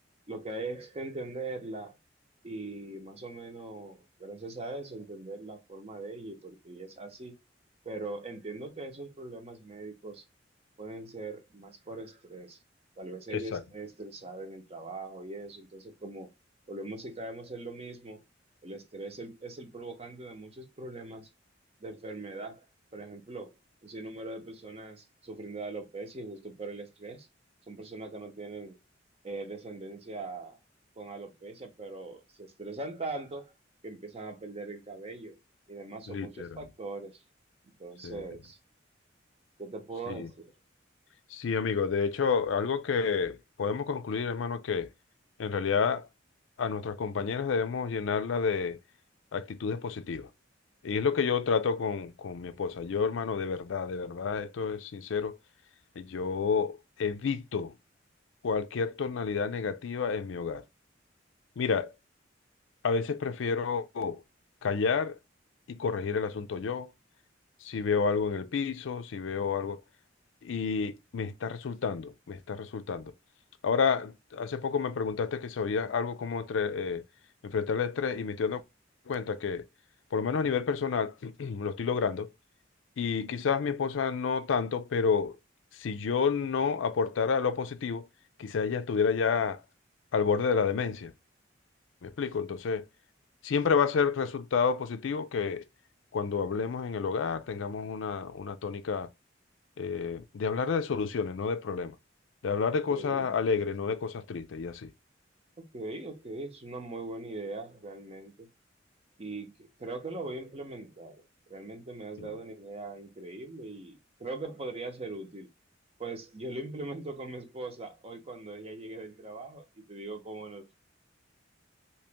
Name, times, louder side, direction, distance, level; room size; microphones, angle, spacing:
voice 1, 0.3-1.9 2.4-7.4 7.8-10.2 10.8-12.6 13.0-16.3 16.7-18.2 18.6-21.3 21.8-22.6 22.9-23.5 23.8-27.3 27.7-28.8 29.2-30.6 31.0-33.5 33.8-35.4 35.7-37.2 37.6-38.6 39.6-40.5 102.9-103.3 105.7-108.5 109.2-111.2 111.5-115.5 116.0-120.7, right 2 dB, 35° right, 0.8 m, -41 dB
voice 2, 13.3-13.6 36.1-36.6 38.0-38.2 40.1-40.3 41.3-44.9 45.4-46.1 46.6-48.8 49.3-50.3 50.8-55.4 56.0-57.7 58.4-60.6 61.6-61.9 62.8-64.2 64.6-65.2 65.7-66.9 67.6-69.8 70.4-73.1 73.6-77.0 77.4-78.6 79.1-79.7 80.1-82.3 83.0-85.4 85.7-88.1 88.4-89.6 90.1-91.1 92.0-92.8 93.4-95.6 96.1-99.1 99.8-102.0 102.4-104.9 112.2-112.3, left 5 dB, 85° left, 0.4 m, -30 dB
2.9 x 2.9 x 3.4 m
head